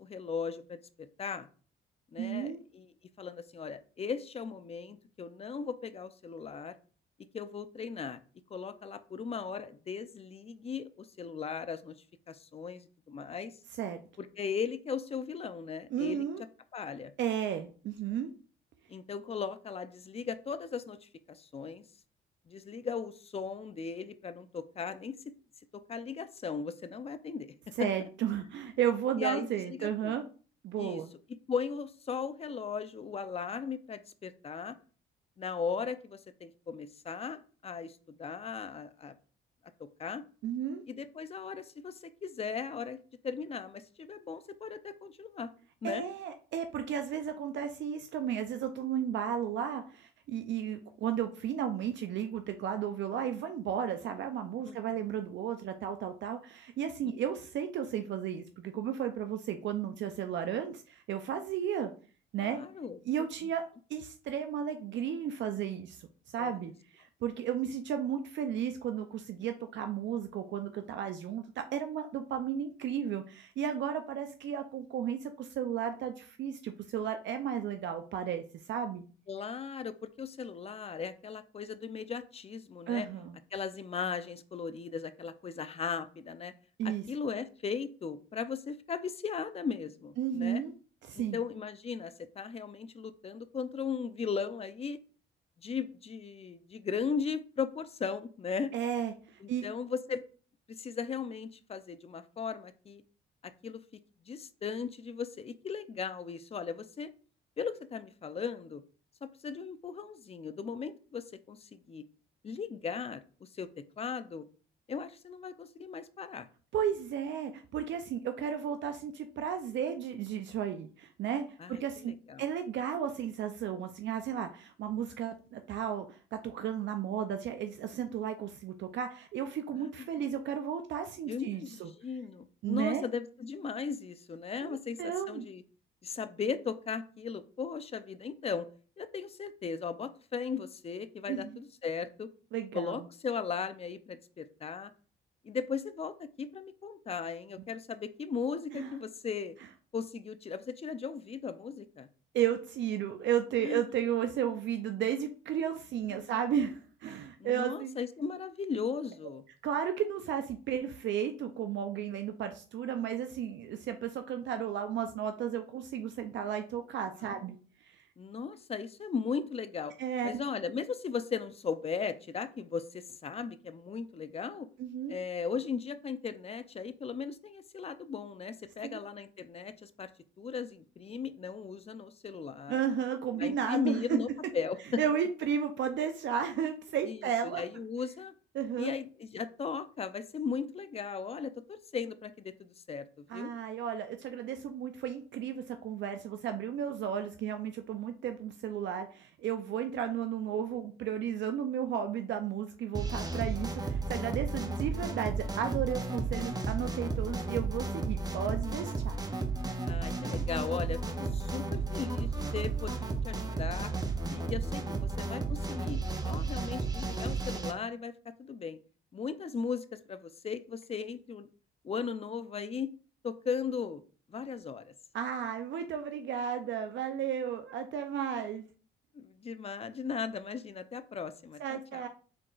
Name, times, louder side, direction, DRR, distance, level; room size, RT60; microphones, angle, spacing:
voice 1, 0.0-1.5 2.1-6.7 7.3-8.2 8.5-11.9 12.3-13.5 14.2-16.2 16.7-17.1 18.9-21.8 22.5-25.1 25.7-27.5 29.2-29.5 29.8-30.1 30.8-31.0 31.5-34.8 35.4-39.1 40.0-40.2 40.9-43.0 43.2-45.5 45.8-46.1 54.7-54.8 57.0-57.1 62.4-63.0 66.4-66.6 79.3-83.1 83.5-86.5 87.1-90.6 91.1-95.0 95.6-98.7 99.4-100.2 100.7-103.0 103.6-103.8 104.3-107.1 107.6-108.8 109.2-112.0 112.4-114.4 114.9-116.5 121.6-122.4 129.7-130.1 131.3-135.6 136.0-138.7 139.0-142.3 142.7-144.9 145.4-149.6 149.9-152.1 153.6-153.9 156.1-156.3 157.4-159.4 167.3-167.4 168.2-169.9 170.2-174.7 175.1-180.1 180.4-182.8 183.4-184.3 184.5-185.0 187.0-188.3 188.8-193.1 193.3-193.5 209.9-213.9 214.3-218.1 218.4-218.8 219.1-221.5 221.8-222.9 223.2-224.0 224.3-224.9 229.1-232.0, left 6 dB, 30° left, 12 dB, 0.4 m, -37 dB
voice 2, 2.2-2.6 13.8-14.0 15.9-16.4 17.2-18.3 27.8-30.2 30.6-31.1 40.4-40.8 45.8-61.9 62.3-62.6 63.1-63.6 63.9-79.1 82.9-83.3 86.8-87.0 90.2-90.7 91.1-91.4 98.7-99.7 116.7-131.9 132.6-133.0 134.6-135.5 141.3-141.6 142.5-143.0 148.7-148.9 152.3-158.0 159.6-168.0 170.0-170.4 174.8-175.2 178.8-179.0 182.7-184.2 185.0-187.6 188.5-188.9 193.3-209.2 225.1-228.6 231.6-232.1, right 9 dB, 65° right, 7 dB, 0.4 m, -34 dB
sound 1, 202.9-217.7, right 3 dB, 20° right, 0.6 m, -33 dB
4.5 x 3.8 x 2.3 m, 0.39 s
cardioid pair, 90°, 20 cm